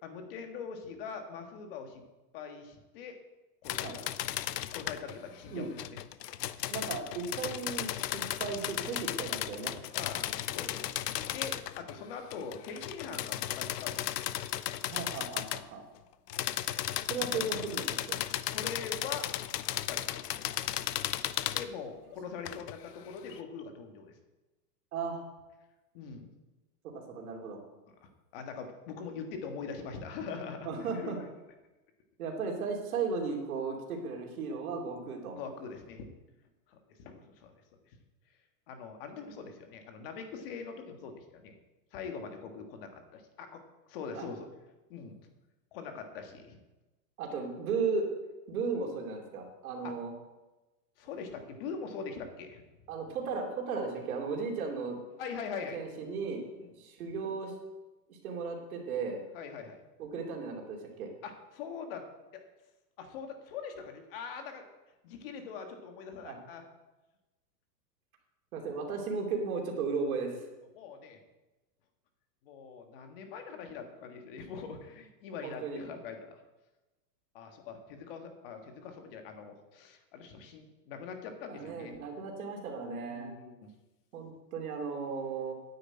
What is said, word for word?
無点老子が、まあ、風馬を失敗して、殺されたというか、死んじゃうんですね。なんか、一回に失敗して、どういうことなんだよね。ああ、そうです。で、あとその後、変身犯が殺されたんです。はあはあはあ。それはどういうことですか。それは、でも、殺されそうになったところで、悟空が登場です。ああ。うん。そうか、そうか、なるほど。あ、だから僕も言ってて思い出しました。やっぱり最最後にこう来てくれるヒーローは悟空と。悟空ですね。そうです、そうです、そうです。あの、あの時もそうですよね。あの、ナメック星の時もそうでしたよね。最後まで悟空来なかったし、あ、そうです、そうそう。うん、来なかったし。あと、ブー、ブーもそうじゃないですか。あの、そうでしたっけ、ブーもそうでしたっけ。あの、ポタラ、ポタラでしたっけ、あの、おじいちゃんの戦士に修行し、してもらってて、はいはいはい、遅れたんじゃなかったでしたっけ。あ、そうだ、いや、あ、そうだ、そうでしたかね。ああ、だから時系列はちょっと思い出さない。あ、すみません、私も結構ちょっとうろ覚えです。もうね、もう何年前の話だった感じですよね。もう今になって考えたら。あ、そうか、手塚さん、あ、手塚さんじゃない、あの、あの人し亡くなっちゃったんですよね。ね、亡くなっちゃいましたからね。うん、本当にあのー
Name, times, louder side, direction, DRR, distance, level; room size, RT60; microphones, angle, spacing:
voice 1, 0.0-2.0 2.3-3.2 3.6-4.3 4.7-6.0 9.9-10.2 10.5-10.9 11.2-14.1 17.2-17.3 18.4-19.3 19.7-20.1 21.5-24.1 25.9-26.3 28.0-30.7 30.9-31.2 35.4-36.1 36.7-37.5 38.7-41.6 41.9-43.6 43.9-44.5 44.9-45.2 45.7-46.6 49.8-49.9 51.0-52.6 55.2-55.8 56.6-56.7 59.3-59.8 61.2-62.0 62.3-62.4 63.0-64.6 65.0-66.6 70.7-71.2 72.4-76.4 77.3-82.0 83.1-83.7, left 5 dB, 35° left, 5 dB, 1.7 m, -42 dB
sound 1, 3.7-5.2 5.8-12.0 12.3-15.6 16.3-21.7 22.5-22.8, left 13 dB, 75° left, 0.8 m, -35 dB
voice 2, 6.7-9.7 14.9-15.9 17.1-18.2 24.9-25.2 26.8-27.6 30.6-31.2 32.2-35.4 44.1-44.3 47.2-48.1 48.5-50.1 52.9-55.0 55.7-56.4 56.8-57.5 58.1-59.2 60.0-61.1 66.2-66.4 68.5-70.3 75.4-75.9 81.5-83.3 84.1-85.5, right 5 dB, 60° right, 1 dB, 3.0 m, -35 dB
9.8 x 7.9 x 8.9 m, 1.1 s
supercardioid pair, 175°, 49 cm